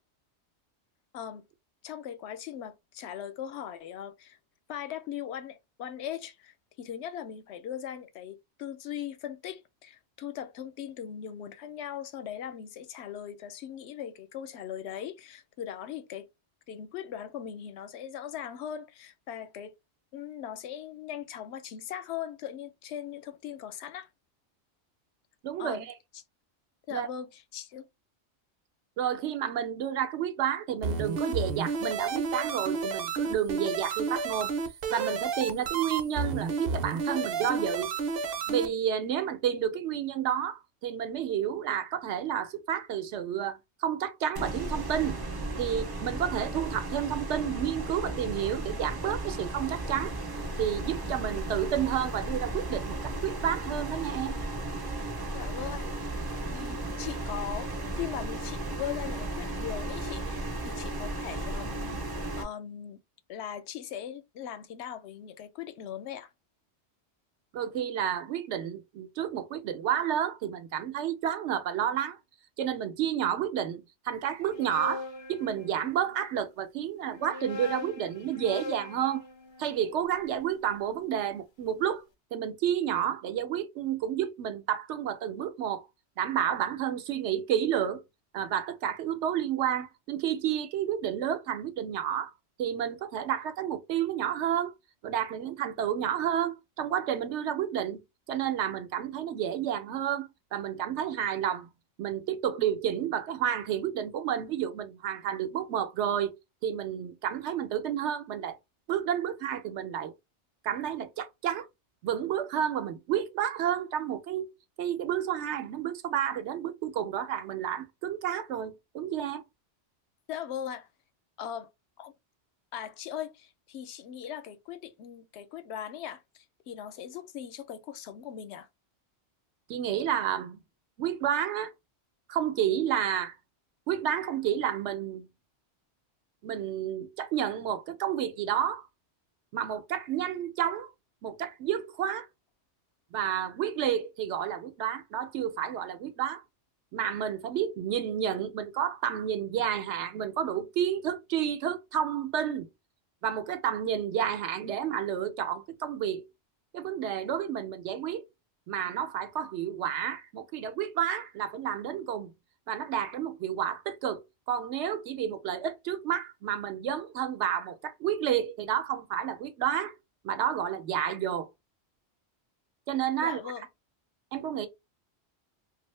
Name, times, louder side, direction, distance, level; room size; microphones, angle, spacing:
voice 1, 1.1-1.4 1.8-4.4 4.7-16.3 16.7-19.7 20.1-24.1 25.6-25.9 26.1-26.2 26.9-27.9 55.3-55.9 56.5-57.7 58.0-62.1 62.4-63.0 63.3-66.3 120.3-120.9 121.4-121.7 122.0-122.1 122.7-128.7 173.2-173.7, left 9 dB, 75° left, 0.8 m, -39 dB
voice 2, 25.4-25.9 26.9-27.1 29.0-34.5 34.9-37.9 38.5-45.2 45.6-50.1 50.6-54.4 67.5-72.2 72.6-79.2 79.6-82.0 82.3-85.9 86.2-88.0 88.3-92.3 92.6-94.7 95.0-98.0 98.3-101.7 102.0-106.3 106.6-108.6 108.9-110.1 110.6-111.7 112.0-114.5 114.8-119.4 129.7-130.6 131.0-131.7 132.3-133.4 133.9-135.3 136.4-138.9 139.5-140.9 141.2-142.3 143.1-146.4 146.9-152.7 153.2-156.2 156.7-158.2 158.7-162.3 162.7-169.9 170.2-171.5 172.9-173.4 174.3-174.7, right 9 dB, 85° right, 0.9 m, -30 dB
sound 1, 30.8-38.7, right 4 dB, 65° right, 0.7 m, -31 dB
sound 2, 44.4-62.4, right 2 dB, 35° right, 0.4 m, -35 dB
sound 3, 74.3-76.2 77.0-81.2, left 3 dB, 45° left, 0.4 m, -42 dB
2.6 x 2.4 x 3.1 m
omnidirectional pair, 1.1 m